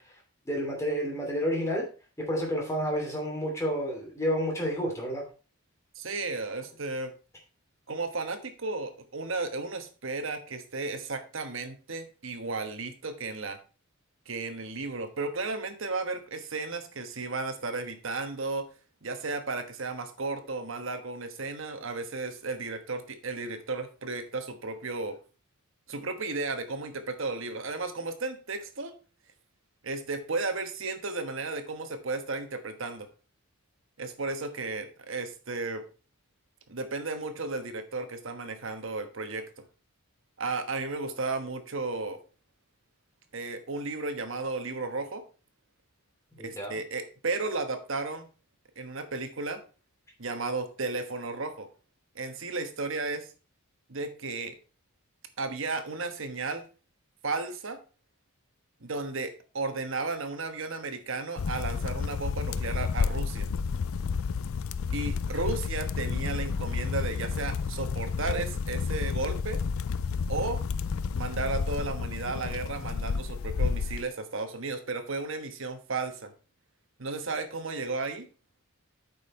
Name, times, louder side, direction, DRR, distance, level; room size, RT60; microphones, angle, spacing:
voice 1, 0.5-1.9 2.2-5.2 46.4-46.8, equal, 15° left, -1 dB, 2.7 m, -30 dB
voice 2, 5.9-7.1 7.9-13.6 14.3-18.7 19.0-25.2 25.9-28.9 29.8-33.1 34.0-35.8 36.7-39.6 40.4-42.2 43.3-45.2 46.4-48.3 48.8-49.6 50.2-51.7 52.1-53.3 53.9-54.5 55.4-56.7 57.2-57.8 58.8-63.5 64.9-69.6 70.3-70.6 71.1-76.3 77.0-78.3, right 3 dB, 60° right, 7 dB, 1.2 m, -34 dB
sound 1, 61.4-74.0, left 5 dB, 70° left, 0.4 m, -31 dB
8.4 x 5.5 x 4.3 m, 0.35 s
head